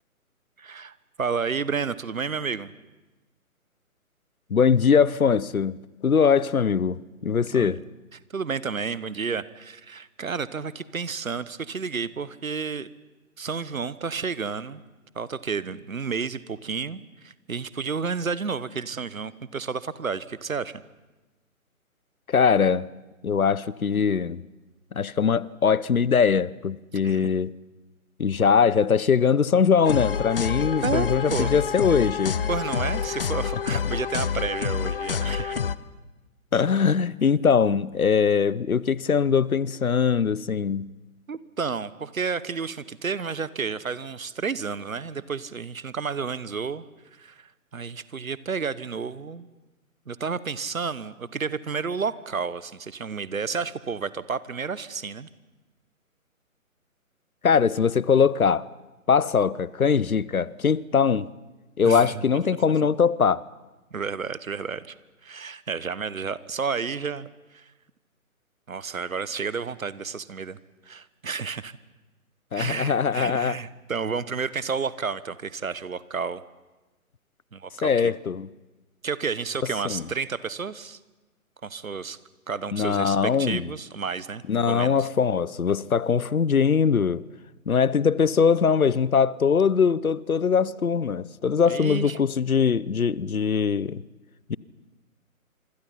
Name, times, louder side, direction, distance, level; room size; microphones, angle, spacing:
voice 1, 0.6-2.7 7.5-7.8 8.3-12.9 13.4-14.8 15.1-20.8 27.0-27.2 30.8-31.5 32.5-35.6 41.3-46.8 47.2-49.5 50.1-55.3 61.8-62.1 63.9-64.9 65.2-67.3 67.5-67.7 68.7-70.6 70.9-71.8 72.5-76.4 77.5-78.1 79.0-81.0 81.6-82.2 82.5-85.1 91.7-92.2, right 5 dB, 70° right, 1.2 m, -31 dB
voice 2, 4.5-7.8 22.3-22.9 23.2-24.4 24.9-27.5 28.2-32.4 33.7-33.8 36.5-40.9 57.4-58.7 59.1-61.3 61.8-63.5 72.5-73.6 77.8-78.5 79.8-80.0 82.7-83.7 84.5-87.2 87.7-94.0 94.5-94.6, left 6 dB, 75° left, 0.9 m, -22 dB
sound 1, 29.8-35.7, left 7 dB, 40° left, 0.7 m, -28 dB
26.0 x 25.0 x 5.8 m
figure-of-eight pair, 140°, 43 cm